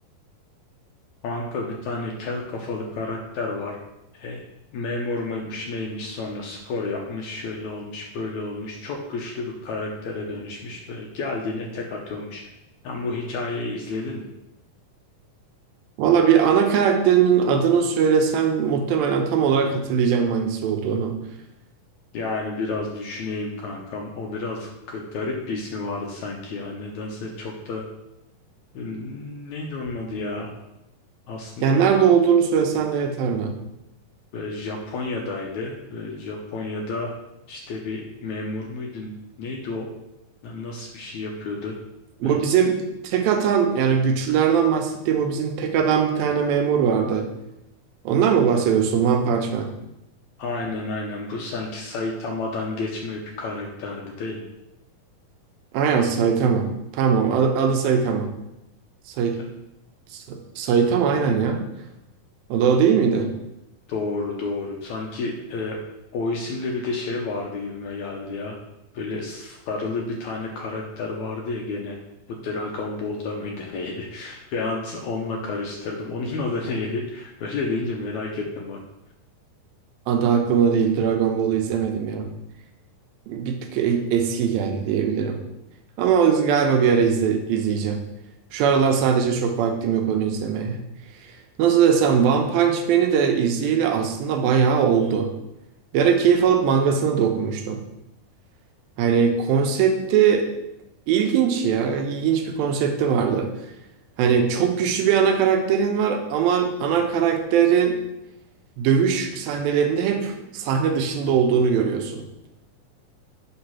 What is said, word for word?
Kanka bir tane kel kafalı karakter var. E, memur muymuş neymiş, sonra spor yapmış, şöyle olmuş böyle olmuş. Çok güçlü bir karaktere dönüşmüş. Böyle geldiğine tek atıyormuş. Sen bu hikayeyi izledin mi? Valla bir ana karakterinin adını söylesem muhtemelen tam olarak hatırlayacağım hangisi olduğunu. Yani biraz düşüneyim kankam. O biraz g- garip bir ismi vardı sanki ya. Nedense çok da neydi onun adı ya? Yani Aslında nerede olduğunu söylesen de yeterli. böyle Japonya'daydı. Böyle Japonya'da işte bir memur muydu? Neydi o? Yani nasıl bir şey yapıyordu? Bu Böyle bizim tek atan yani güçlülerden bahsettiğim o bizim tek atan bir tane memur vardı. Ondan mı bahsediyorsun? One Punch Man. aynen aynen, bu sanki Saitama'dan geçme bir karakterdi değil. Aynen Saitama. Tamam adı, adı Saitama. Sai, Sa- Saitama aynen ya. O da o değil miydi? Doğru doğru. Sanki e, o isimde bir de şey vardı gibime geldi ya. Böyle sarılı bir tane karakter vardı ya gene. Bu Dragon Ball'da mıydı neydi? Bir an onunla karıştırdım. Onun adı neydi? Böyle deyince merak ettim bak. Adı aklımda değil. Dragon Ball'u izlemedim ya. Bir tık e- eski geldi diyebilirim. Ama o galiba bir ara izle, izleyeceğim. Şu aralar sadece çok vaktim yok onu izlemeye. Nasıl desem One Punch Man'i de izleyeli aslında bayağı oldu. Bir ara keyif alıp mangasını da okumuştum. Hani konsepti ilginç ya. İlginç bir konsepti vardı. Hani çok güçlü bir ana karakterin var ama ana karakterin dövüş sahnelerinde hep sahne dışında olduğunu görüyorsun.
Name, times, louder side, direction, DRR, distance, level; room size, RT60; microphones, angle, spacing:
voice 1, 1.2-3.8 4.1-4.4 4.7-12.4 12.8-14.2 22.1-27.8 28.7-30.5 31.3-31.9 34.3-37.1 37.5-39.1 39.4-39.9 40.4-41.7 42.2-42.6 50.4-54.4 63.9-65.8 66.1-68.6 68.9-72.0 72.4-78.8, left 3 dB, 70° left, 0 dB, 1.9 m, -31 dB
voice 2, 16.0-21.2 31.6-33.5 42.2-42.8 43.0-47.3 48.1-49.7 55.7-58.3 59.2-59.4 60.1-61.7 62.5-63.3 80.1-82.3 83.3-85.4 86.0-88.0 88.5-90.8 91.6-95.3 95.9-97.8 99.0-100.5 101.1-103.5 104.2-108.0 108.8-112.2, right 7 dB, 90° right, 5 dB, 2.6 m, -20 dB
7.8 x 3.7 x 5.7 m, 0.91 s
omnidirectional pair, 4.0 m